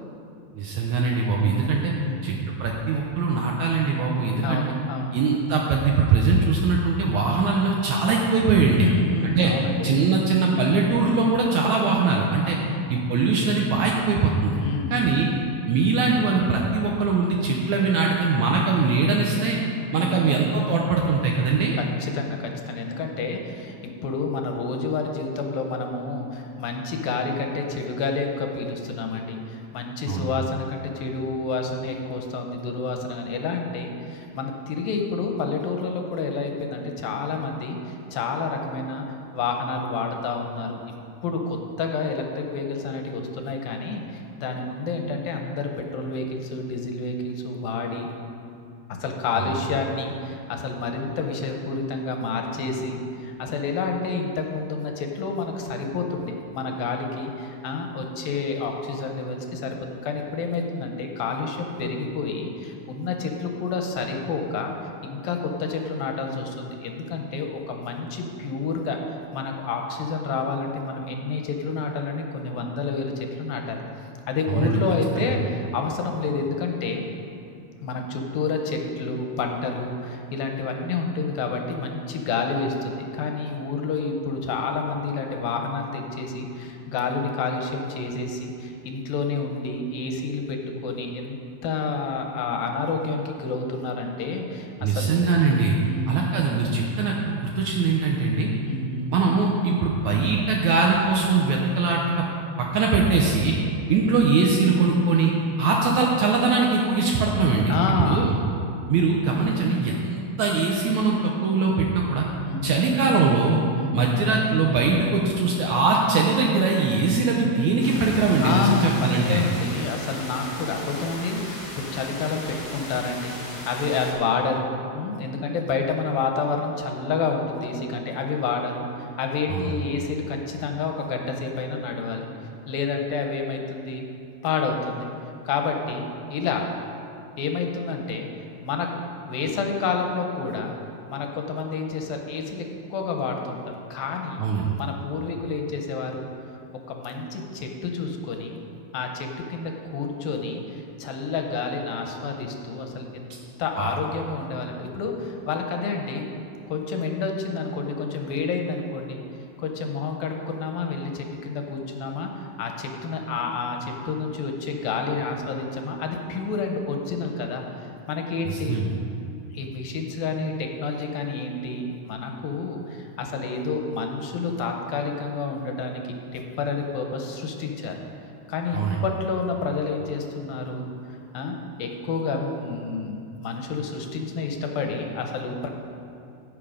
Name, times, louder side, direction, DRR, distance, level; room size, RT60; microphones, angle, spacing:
voice 1, 0.5-1.9 2.2-4.7 5.1-8.9 9.2-9.5 9.8-12.6 12.9-14.6 14.9-15.3 15.7-19.6 19.9-21.7 30.1-30.3 49.4-49.5 74.5-74.8 75.2-75.3 94.8-95.8 96.1-98.5 99.1-102.3 102.6-103.5 103.9-105.3 105.6-107.7 108.0-108.3 108.9-112.3 112.6-113.6 113.9-119.4 129.5-129.7 144.4-144.7 153.8-153.9 168.5-168.9 178.7-179.0, right 4 dB, 75° right, 0 dB, 1.8 m, -21 dB
voice 2, 1.9-2.4 4.4-5.2 8.8-10.0 12.4-12.8 14.6-15.3 19.9-20.4 21.8-23.7 24.0-39.1 39.3-40.8 41.2-48.1 48.9-64.7 65.0-73.8 74.3-77.0 77.8-95.4 95.8-96.3 98.7-99.3 103.8-104.2 107.7-108.4 112.5-112.8 113.8-114.1 118.4-123.3 123.6-124.7 124.9-132.3 132.7-134.1 134.4-135.1 135.5-136.7 137.4-138.3 138.6-140.8 141.1-144.4 144.7-146.3 146.9-148.6 148.9-153.3 153.6-156.3 156.7-159.2 159.6-168.8 169.5-176.0 176.3-177.9 178.5-185.7, left 4 dB, 80° left, 3 dB, 2.8 m, -29 dB
sound 1, 117.8-124.1, left 1 dB, 45° left, 3.4 m, -37 dB
15.5 x 6.8 x 5.0 m, 2.6 s
omnidirectional pair, 4.1 m